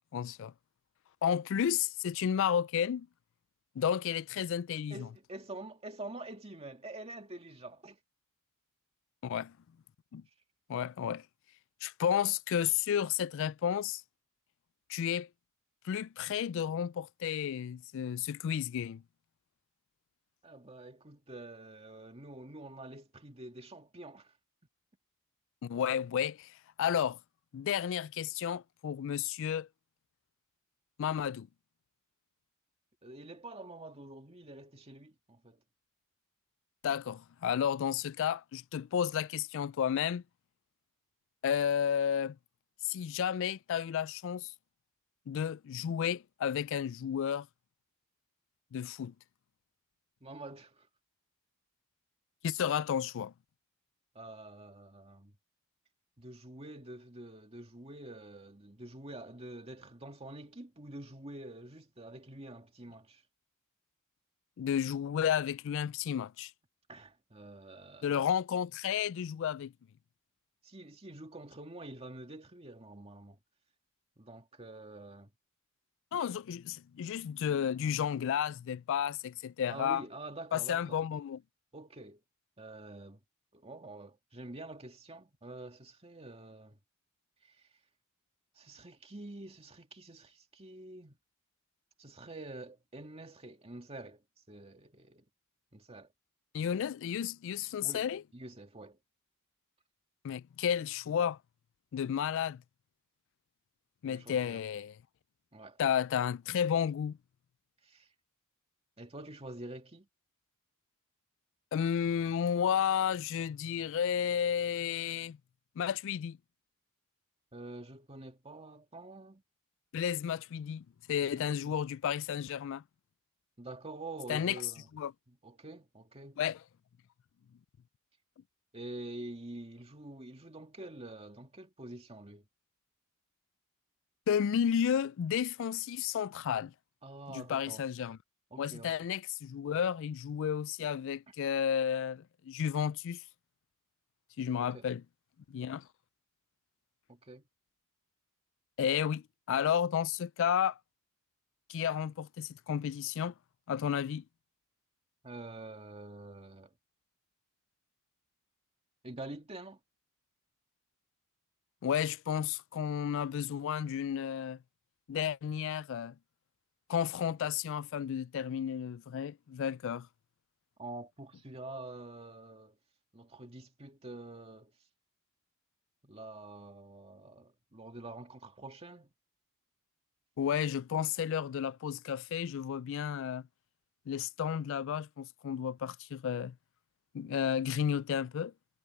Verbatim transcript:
Bonsoir. En plus, c'est une Marocaine, donc elle est très Et, intelligente. et son, et son nom est Imen. Et elle est intelligente. Ouais, ouais, ouais. Je pense que sur cette réponse, tu es plus près de remporter ce, ce quiz game. Ah bah écoute, euh, nous, nous on a l'esprit des, des champions. Ouais, ouais. Alors, dernière question pour Monsieur Mamadou. Euh, Il n'est pas dans Mamad aujourd'hui, il est resté chez lui en fait. D'accord. Alors, dans ce cas, je te pose la question toi-même. Euh, Si jamais tu as eu la chance de jouer avec un joueur de foot, Mamad. qui sera ton choix? Euh, de jouer, de, de, de jouer, euh, de, de jouer, à- de, d'être dans son équipe ou de jouer euh, juste avec lui un petit match. De jouer avec lui un petit match. De le Euh, rencontrer et de jouer avec lui. si, s'il joue contre moi, il va me détruire normalement. Donc, euh, Non, ju- ju- juste de- du jonglage, des passes, ah oui, et cetera. ah d'accord, Passer un bon d'accord. moment. Ok. Euh, oh, j'aime bien la question. Euh, ce serait, euh, ce serait qui? Ce serait qui? Ce serait qui? Ce serait euh, En-Nesyri. En-Nesyri. C'est En-Nesyri. Younes, Yous, Youssef Oui, N'Seri? Youssef, oui. Mais quel choix de malade. Quel Mais choisir? t'es, Ouais. t'as, t'as un très bon goût. Et toi, tu choisirais qui? Hum, moi, je dirais Matuidi. Euh, je connais pas tant. Blaise Matuidi. C'est un joueur du Paris Saint-Germain. D'accord, C'est oh, un je... ex-joueur. Ok, ok. Ouais. Et il joue, il joue dans quelle, euh, dans quelle position, lui? Un milieu défensif central du Ah, Paris d'accord. Saint-Germain. Ouais, Ok, c'est ok. un ex-joueur. Il jouait aussi avec euh, Juventus, si je me Ok, rappelle bien. ok. Et oui. Alors, dans ce cas, qui a remporté cette compétition, à ton avis? Euh, Égalité, non? Ouais, je pense qu'on a besoin d'une euh, dernière euh, confrontation afin de déterminer le vrai vainqueur. On poursuivra euh, notre dispute euh, la... lors de la rencontre prochaine. Ouais, je pense que c'est l'heure de la pause café. Je vois bien euh, les stands là-bas. Je pense qu'on doit partir euh, euh, grignoter un peu.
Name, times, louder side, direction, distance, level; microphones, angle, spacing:
voice 1, 0.1-0.5 1.2-3.1 3.8-5.1 9.2-9.5 10.1-10.2 10.7-11.2 11.8-14.0 14.9-15.3 15.8-19.0 25.6-26.5 26.8-27.2 27.5-29.7 31.0-31.5 36.8-40.2 41.4-42.4 42.8-44.5 45.3-47.5 48.7-49.1 52.4-53.3 64.6-66.5 68.0-69.7 76.1-80.0 80.5-81.4 96.5-98.2 100.2-101.4 101.9-102.6 104.0-105.0 105.8-107.2 111.7-115.4 115.8-116.4 119.9-122.8 124.3-124.6 124.9-125.1 126.4-126.6 134.3-136.7 137.3-138.2 138.6-143.2 144.4-145.0 145.5-145.9 148.8-150.8 151.7-153.3 153.7-154.2 161.8-164.6 165.1-166.1 166.9-170.1 180.4-183.4 184.1-186.5 187.1-188.5, left 8 dB, 60° left, 0.3 m, -32 dB
voice 2, 4.9-8.0 20.4-24.3 33.0-35.6 50.2-50.9 54.1-55.3 56.2-63.2 66.9-68.1 70.6-73.4 74.2-75.3 79.7-81.0 81.7-82.2 82.6-83.2 83.5-86.8 87.4-87.7 88.6-91.2 92.0-94.2 94.5-95.2 95.7-96.1 97.8-98.1 98.3-99.0 104.0-104.6 105.5-105.8 107.8-108.1 109.0-110.1 117.5-119.4 121.2-121.8 123.6-124.9 125.3-126.4 128.7-132.5 137.0-137.9 138.5-139.0 144.6-144.9 147.1-147.4 155.2-156.7 159.0-159.8 170.8-172.8 173.1-174.7 176.0-179.1, right 2 dB, 25° right, 2.1 m, -47 dB
head